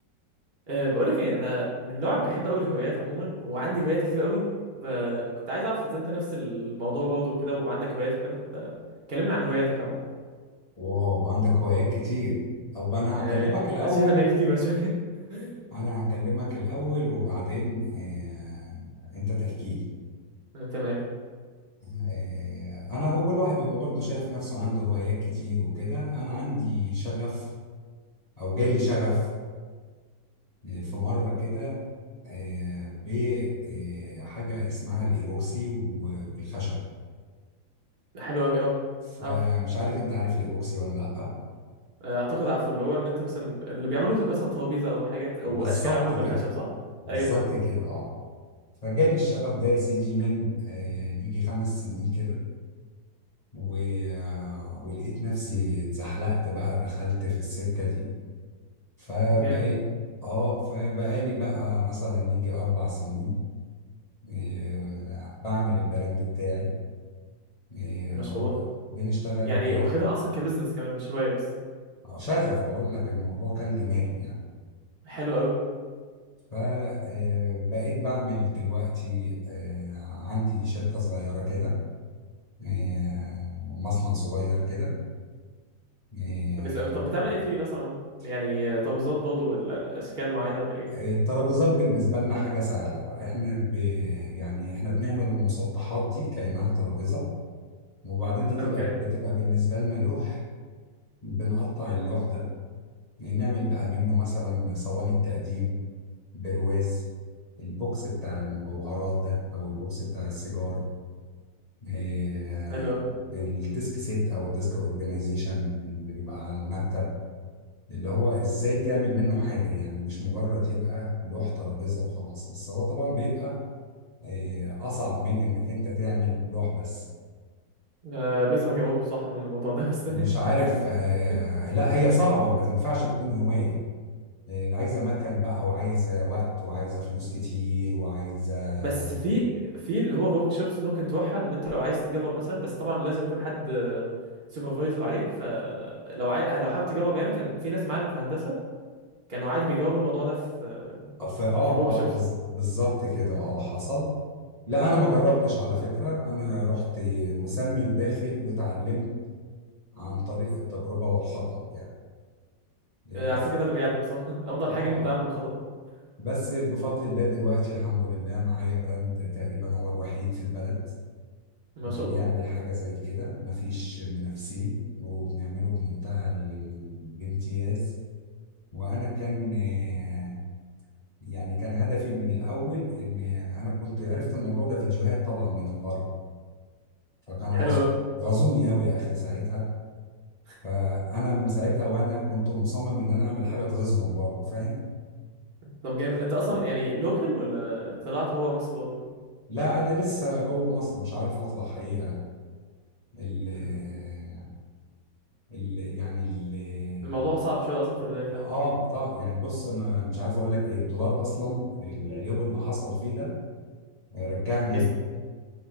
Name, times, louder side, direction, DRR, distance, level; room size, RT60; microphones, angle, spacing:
voice 1, 0.7-4.4 4.7-8.7 9.1-10.0 13.2-13.5 13.8-14.9 15.3-15.5 20.5-21.0 38.1-38.7 39.2-39.4 42.0-46.7 47.1-47.5 59.3-59.6 68.1-68.6 69.4-71.4 75.0-75.5 86.6-88.0 88.2-90.9 98.6-98.9 112.7-113.0 128.0-130.3 130.6-130.7 138.8-139.4 139.7-144.1 144.5-148.6 149.3-151.1 151.7-151.9 163.1-165.5 171.8-172.2 187.5-187.9 190.5-190.6 195.8-198.9 203.5-203.8 207.0-208.5 214.7-214.9, equal, 85° right, -6 dB, 0.4 m, -28 dB
voice 2, 10.8-12.4 12.7-14.3 15.7-19.8 21.8-27.5 28.4-29.2 30.6-31.8 32.2-36.8 39.2-41.3 45.4-46.4 47.0-48.1 48.8-52.4 53.5-58.1 59.0-59.8 60.2-63.4 64.2-66.7 67.7-68.5 68.9-69.9 72.0-74.4 76.5-81.8 82.6-84.9 86.1-87.1 90.5-90.6 90.9-97.3 98.0-100.4 101.2-102.4 103.2-105.7 106.3-107.0 107.6-110.8 111.8-117.1 117.9-123.6 124.2-127.1 130.1-133.7 134.5-139.2 151.2-154.1 154.7-159.1 159.9-161.9 163.0-163.7 164.7-165.1 166.2-170.8 171.8-177.8 178.7-180.4 181.2-186.1 187.3-187.9 188.2-189.7 190.6-194.8 199.5-202.2 203.1-204.5 205.5-207.2 208.3-213.4 214.1-214.9, left 2 dB, 35° left, -8 dB, 0.6 m, -28 dB
4.3 x 2.0 x 4.4 m, 1.5 s
omnidirectional pair, 2.0 m